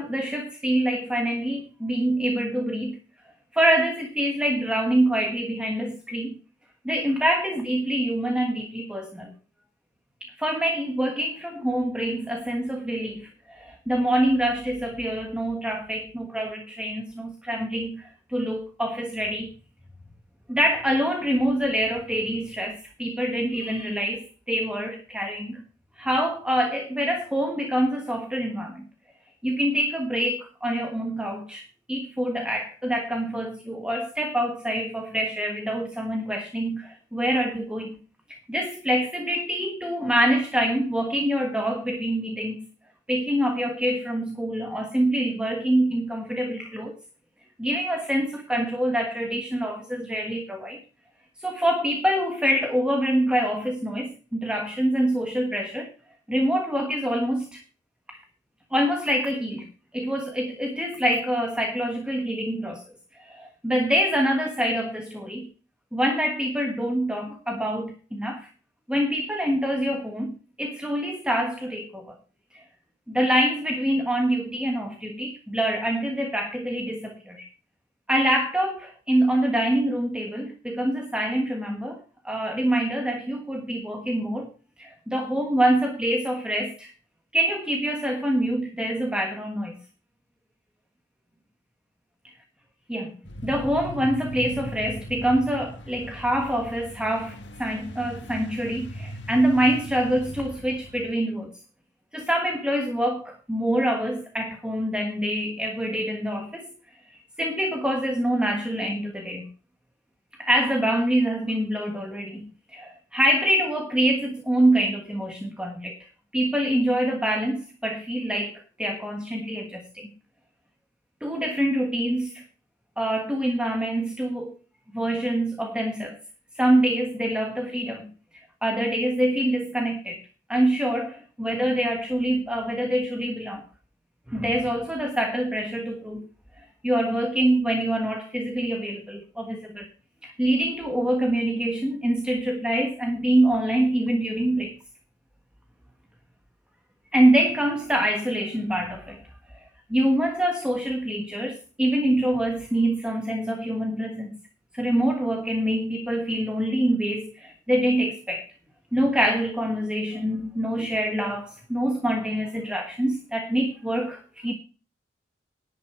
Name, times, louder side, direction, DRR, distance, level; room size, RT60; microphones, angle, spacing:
voice 1, 0.0-3.0 3.5-6.4 6.8-9.3 10.2-19.5 20.5-25.6 26.0-28.8 29.4-31.6 31.9-38.0 38.3-42.6 43.1-46.9 47.6-50.8 51.4-55.9 56.3-57.6 58.1-58.2 58.7-59.7 59.9-62.8 63.2-65.5 65.9-68.5 68.9-72.2 72.5-72.6 73.1-77.5 78.1-84.5 84.8-86.9 87.3-89.8 92.9-93.1 93.4-101.5 102.1-106.7 107.1-109.5 110.4-116.0 116.3-120.1 121.2-122.4 123.0-124.6 124.9-126.2 126.5-128.1 128.6-130.2 130.5-133.6 134.3-136.2 136.8-139.9 140.2-144.7 147.1-149.2 149.9-154.4 154.7-158.4 158.9-164.5, right 1 dB, 5° right, 4 dB, 1.4 m, -25 dB
sound 1, 93.3-101.1, equal, 65° left, 1.7 m, -39 dB
11.5 x 9.2 x 4.6 m, 0.34 s
head